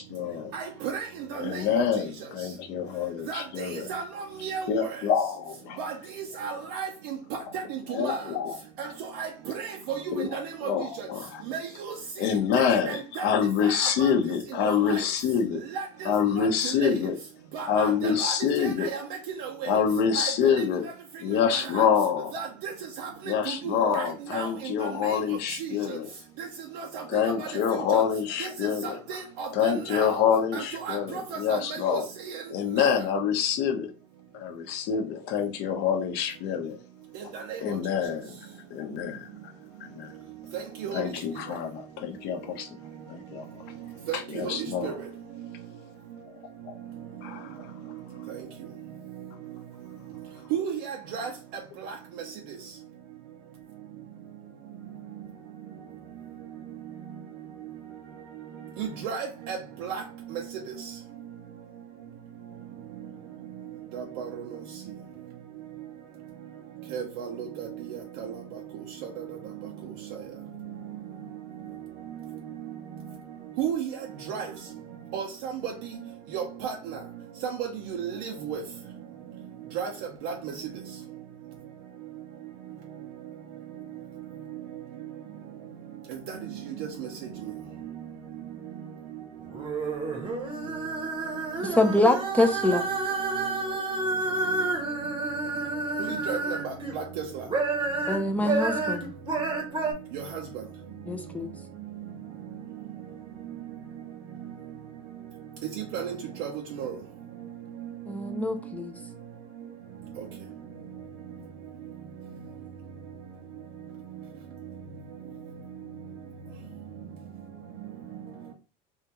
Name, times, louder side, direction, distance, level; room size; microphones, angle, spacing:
voice 1, 0.0-0.5 1.3-3.9 4.7-5.8 7.9-8.6 10.1-11.4 12.2-15.6 16.0-17.2 17.7-18.9 19.6-20.9 21.2-22.3 23.2-26.1 27.1-29.0 29.5-32.1 32.5-33.9 34.3-36.8 37.6-38.4 38.7-39.3 39.8-40.1 40.9-42.8 43.1-43.4 44.1-45.0 46.7-46.8 47.2-47.7, left 7 dB, 60° left, 0.7 m, -26 dB
voice 2, 0.5-1.0 1.3-1.6 3.3-3.4 3.9-4.7 5.8-5.9 6.4-8.2 8.8-8.9 9.2-9.3 9.5-9.7 10.1-10.7 11.5-11.9 12.5-13.3 13.6-14.1 14.6-15.0 15.8-16.1 16.4-16.9 17.5-19.0 19.4-19.5 20.2-20.3 20.6-20.7 21.5-21.8 22.3-22.7 23.0-23.1 23.5-23.6 23.9-24.7 25.1-25.2 26.8-27.5 27.9-28.0 28.4-28.5 28.8-30.1 30.5-31.6 31.9-32.0 32.3-32.4 32.8-32.9 37.5-37.6 40.8-41.0 44.1-44.9 50.5-51.3 51.8-51.9 58.8-60.0 63.9-64.3 66.9-68.0 69.2-69.3 73.6-73.9 74.3-74.5 75.1-75.7 76.3-77.0 77.9-78.6 79.7-79.9 80.2-80.5 87.0-87.1 96.1-96.6 96.9-97.4 100.1-100.2 105.8-106.1 106.4-106.5 106.8-106.9, right 7 dB, 85° right, 0.6 m, -33 dB
sound 1, 89.5-96.9 97.4-99.9, right 3 dB, 25° right, 0.8 m, -30 dB
voice 3, 91.6-92.9 98.1-99.1 101.1-101.5 108.1-109.0, left 1 dB, 5° left, 0.4 m, -25 dB
3.6 x 2.3 x 2.9 m
cardioid pair, 130°, 20 cm